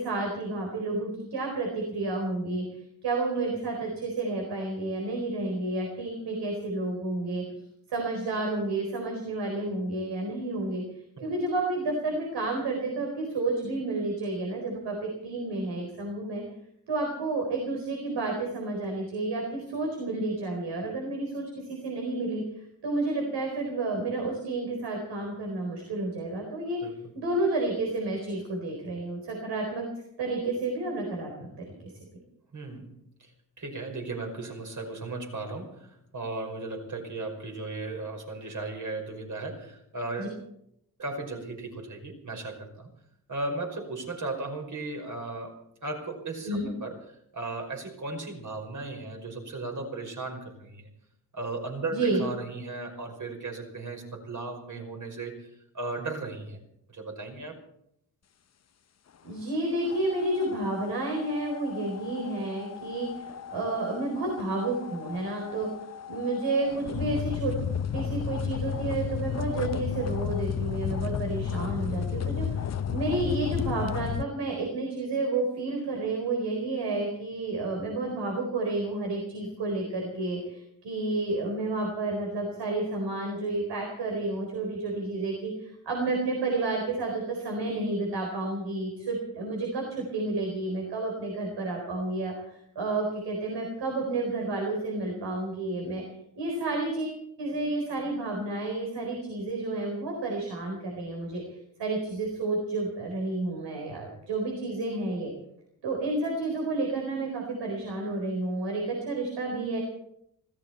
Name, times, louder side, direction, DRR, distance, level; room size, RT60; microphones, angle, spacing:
voice 1, 0.0-2.6 3.0-7.4 7.9-10.8 11.2-16.4 16.9-26.8 27.1-29.9 30.2-31.9 40.2-40.3 46.4-46.7 51.9-52.2 59.2-65.7 66.1-67.6 67.9-96.0 96.4-105.3 105.8-109.8, right 2 dB, 65° right, 0 dB, 4.5 m, -31 dB
voice 2, 32.5-32.9 33.2-40.4 41.0-42.9 43.3-47.0 47.3-50.9 51.3-55.5 55.7-56.6 56.9-57.6, right 3 dB, 45° right, 2 dB, 5.4 m, -36 dB
sound 1, 59.8-74.2, left 8 dB, 35° left, 0.8 m, -33 dB
20.5 x 16.0 x 4.4 m, 0.76 s
hypercardioid pair, 50°, 43 cm